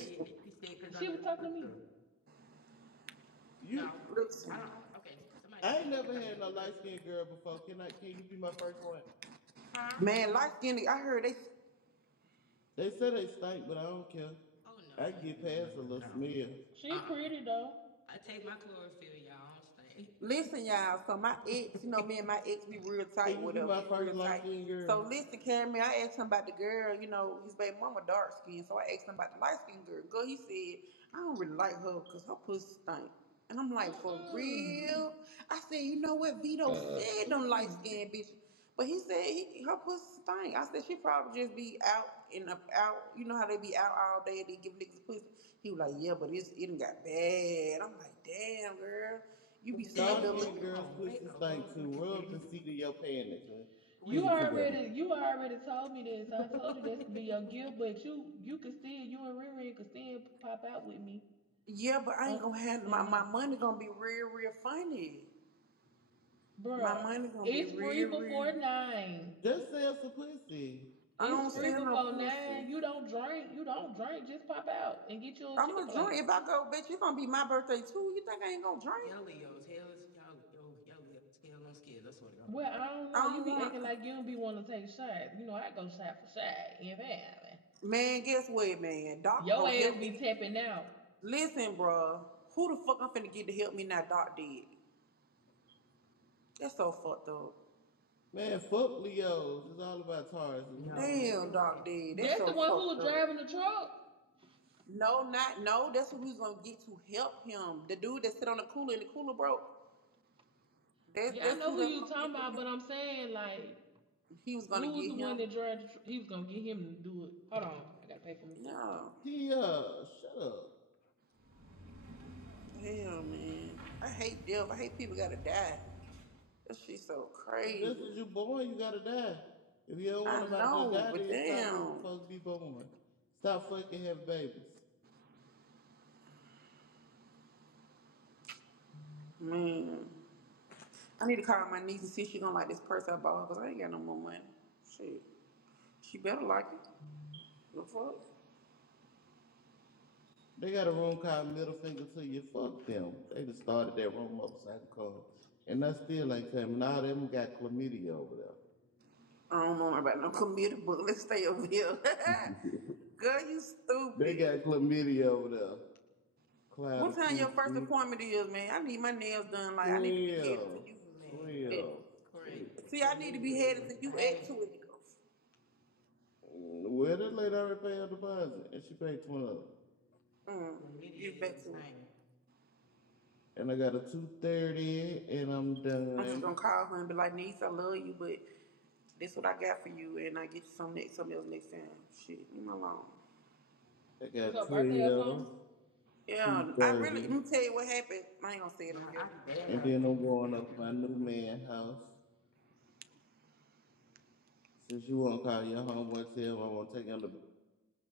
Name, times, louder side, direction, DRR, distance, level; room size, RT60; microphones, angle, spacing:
voice 1, 0.0-1.8 3.7-4.0 4.5-7.0 9.7-10.0 14.6-16.2 16.9-17.1 18.1-20.1 21.9-22.0 49.7-52.4 54.0-54.2 56.5-56.9 57.4-57.5 79.0-82.5 100.7-101.8 171.0-171.9 172.3-174.5 180.8-182.1 198.8-201.3, left 3 dB, 85° left, 1 dB, 2.9 m, -47 dB
voice 2, 0.9-1.7 16.8-17.7 33.8-34.8 36.7-37.8 54.1-61.2 62.3-62.4 62.8-63.2 66.6-67.0 67.4-69.4 71.2-75.6 75.9-76.1 82.5-87.6 89.4-90.9 102.1-103.9 104.4-104.5 111.3-113.7 114.7-118.8 194.4-195.4, right 2 dB, 25° right, 7 dB, 1.4 m, -38 dB
voice 3, 2.3-3.7 4.2-4.6 7.9-8.0 8.8-8.9 9.2-11.4 20.2-24.4 24.9-30.8 31.1-33.1 33.5-38.3 38.8-45.2 45.6-49.2 49.6-50.5 61.7-65.2 66.8-68.5 71.2-72.6 75.6-79.1 83.1-83.9 87.8-89.9 91.2-92.3 92.5-94.6 96.6-97.5 101.0-103.2 104.9-109.6 111.1-111.9 114.5-115.5 118.6-119.1 122.7-125.8 126.7-128.2 130.2-132.0 136.2-136.9 137.3-137.7 138.4-138.6 139.4-140.2 140.9-144.5 145.0-145.2 146.0-146.8 147.3-148.2 159.5-162.5 163.2-164.5 167.0-170.6 170.9-171.0 171.7-171.8 172.9-174.7 180.5-180.8 181.2-181.8 186.2-188.4 189.2-193.1 196.3-199.2, right 4 dB, 45° right, 12 dB, 0.9 m, -36 dB
voice 4, 5.6-9.0 12.8-14.4 15.0-16.5 23.2-25.0 50.0-51.1 51.4-53.6 54.1-54.6 69.4-70.9 71.3-71.6 98.3-101.3 119.2-120.7 127.6-129.4 129.9-132.9 133.4-134.6 138.9-139.3 140.7-140.8 147.0-147.4 150.6-155.2 155.7-158.5 162.5-162.6 164.2-165.8 166.8-167.8 169.8-170.8 171.3-172.0 172.4-172.7 176.4-179.6 183.6-186.4 194.2-195.4 196.5-197.3 199.7-202.0 204.9-207.4, left 3 dB, 40° left, 4 dB, 0.8 m, -37 dB
sound 1, 121.4-126.4, equal, 75° right, 3.8 m, -51 dB
26.5 x 19.5 x 5.4 m, 1.1 s
head